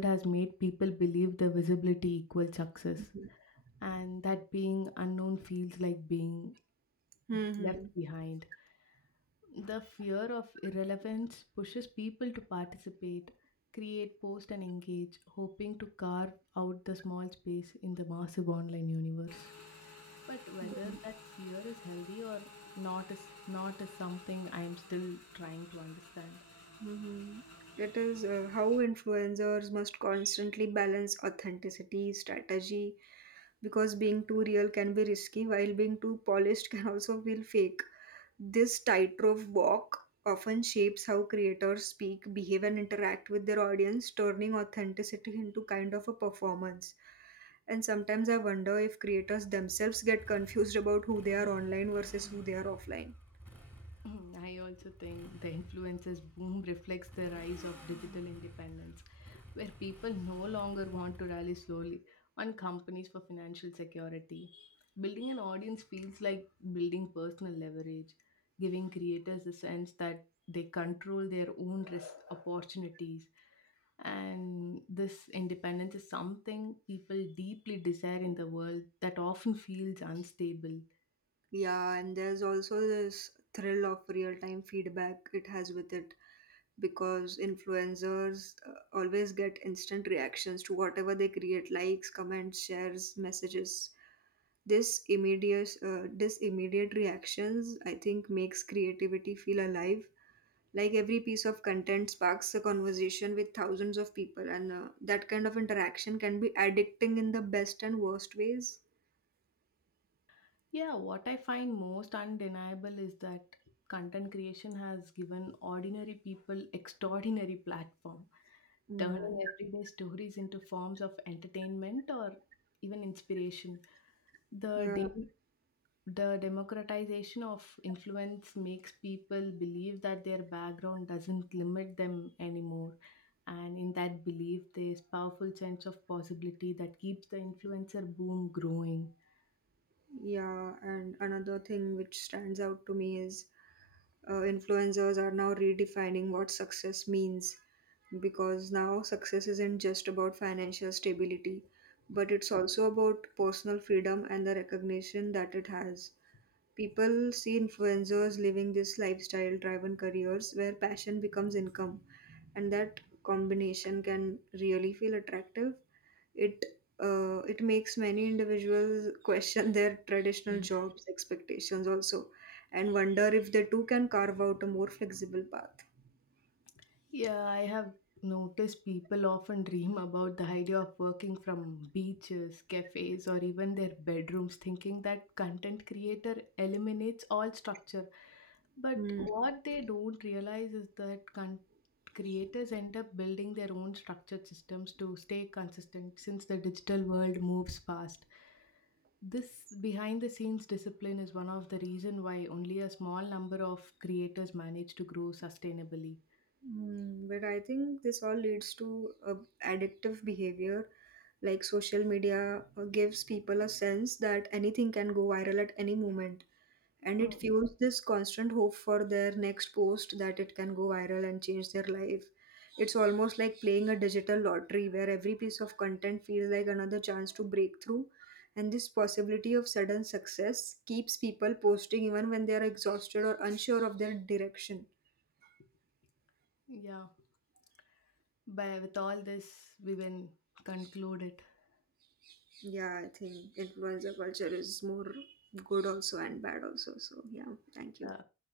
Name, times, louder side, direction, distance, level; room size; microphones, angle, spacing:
voice 1, 0.0-3.1 3.8-6.5 7.3-8.4 9.4-13.2 13.7-15.1 15.4-19.5 20.3-22.5 22.8-23.2 23.5-26.4 54.0-58.9 59.2-62.0 62.4-64.7 65.0-68.0 68.6-70.2 70.5-73.2 74.0-80.8 110.7-113.4 113.9-118.2 119.0-122.4 122.8-123.8 124.5-125.3 126.1-133.1 133.5-139.1 170.5-170.7 177.1-177.9 178.2-191.6 192.1-198.5 199.2-206.2 217.2-217.4 236.7-237.1 238.5-240.3 240.7-241.5 248.0-248.2, left 3 dB, 70° left, 0.9 m, -38 dB
voice 2, 3.0-3.3 7.3-7.9 20.6-21.0 26.8-27.4 27.8-40.0 40.3-53.1 81.5-83.3 83.5-86.4 86.8-93.9 94.7-100.1 100.7-108.8 118.9-119.4 124.8-125.1 140.1-143.4 144.3-147.5 148.1-151.6 152.1-156.1 156.8-162.9 163.2-165.7 166.3-166.7 167.0-170.9 171.3-175.7 188.9-189.3 206.6-210.8 211.4-216.4 217.0-222.2 222.5-234.9 242.5-245.3 245.5-248.1, right 4 dB, 40° right, 0.5 m, -33 dB
Motorcycle / Engine, 19.3-28.8, left 2 dB, 85° left, 4.3 m, -54 dB
Motorcycle, 49.1-61.9, right 1 dB, 10° left, 1.7 m, -53 dB
14.5 x 5.5 x 2.3 m
head